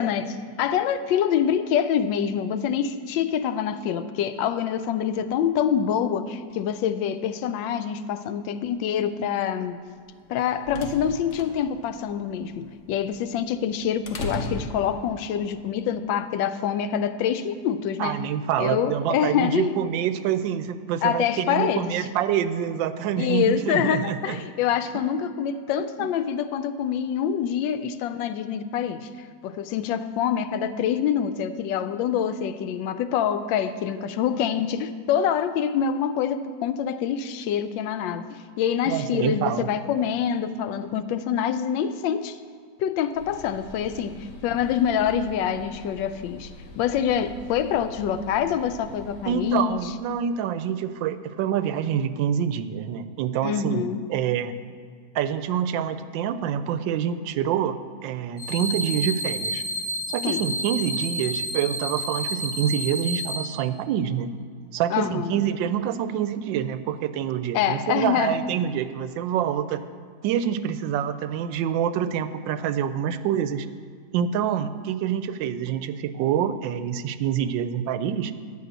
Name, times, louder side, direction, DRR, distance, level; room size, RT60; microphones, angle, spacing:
voice 1, 0.0-9.8 10.3-18.2 18.6-19.8 21.0-22.1 23.2-29.1 29.4-42.4 42.8-49.8 53.4-54.0 60.2-60.4 64.9-65.4 67.5-68.4, left 8 dB, 85° left, 11 dB, 1.3 m, -26 dB
sound 1, 10.1-15.4, left 2 dB, 50° left, 1.1 m, -36 dB
voice 2, 18.0-24.4 26.0-26.1 38.9-39.7 49.3-54.6 55.1-57.8 58.0-59.6 60.1-64.3 64.7-69.8 70.2-73.7 74.1-78.3, right 9 dB, 90° right, 12 dB, 1.3 m, -26 dB
sound 2, 43.2-49.5, left 1 dB, 65° left, 1.9 m, -45 dB
sound 3, 58.4-63.4, equal, 15° right, 1.8 m, -30 dB
10.5 x 5.1 x 8.0 m, 2.1 s
omnidirectional pair, 2.0 m